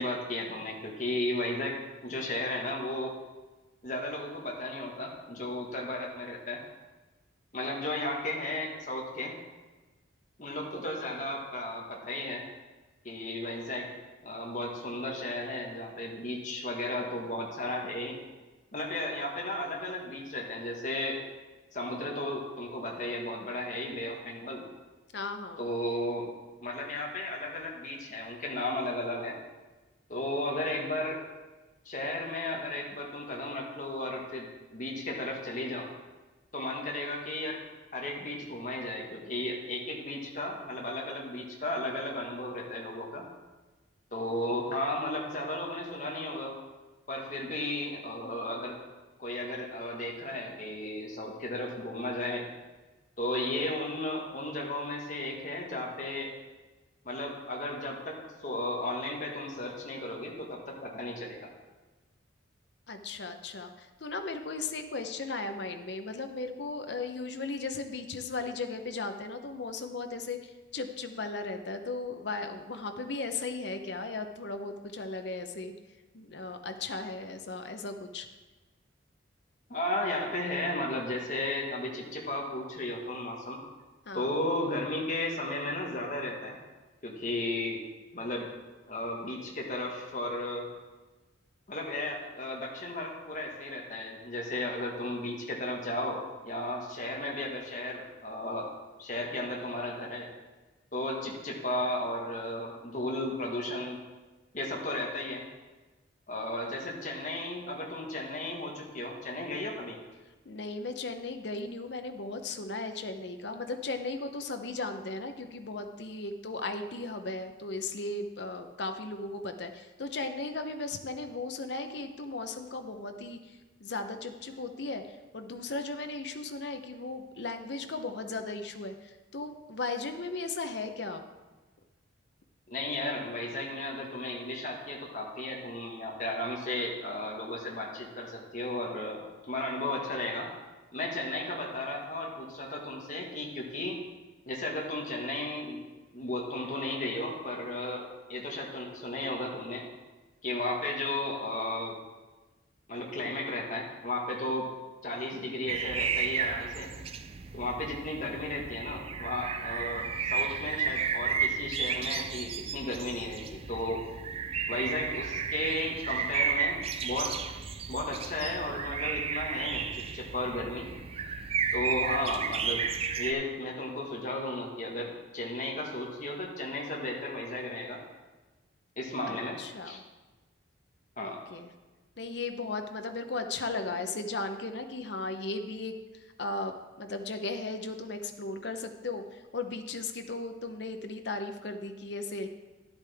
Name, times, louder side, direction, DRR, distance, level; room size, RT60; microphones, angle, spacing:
voice 1, 0.0-1.7 2.0-3.1 3.8-6.6 7.5-9.3 10.4-12.4 13.0-13.9 14.2-18.2 18.7-21.2 21.7-24.6 25.6-26.3 26.6-29.3 30.1-31.2 31.8-34.5 34.7-35.9 36.5-37.6 37.9-43.2 44.1-46.5 47.1-48.8 49.2-52.5 53.2-56.3 57.0-61.4 79.7-83.6 84.1-86.6 87.0-87.8 88.1-88.5 88.9-90.7 91.7-98.7 99.0-100.3 100.9-104.0 104.5-105.4 106.3-110.0 132.7-140.5 140.9-144.0 144.5-145.8 146.1-149.8 150.4-151.9 152.9-154.7 155.0-156.9 157.5-164.0 164.7-167.3 167.9-170.9 171.7-172.8 173.2-178.0 179.0-179.6 179.8-180.0 181.2-181.4, left 1 dB, 40° left, -1 dB, 1.4 m, -34 dB
voice 2, 25.1-25.7 62.9-75.7 76.1-78.3 84.1-84.3 110.4-131.2 179.3-180.0 181.2-181.7 182.2-192.5, left 3 dB, 65° left, 7 dB, 0.8 m, -36 dB
sound 1, 155.7-173.3, right 6 dB, 30° right, 0.3 m, -33 dB
11.5 x 8.0 x 3.5 m, 1.2 s
head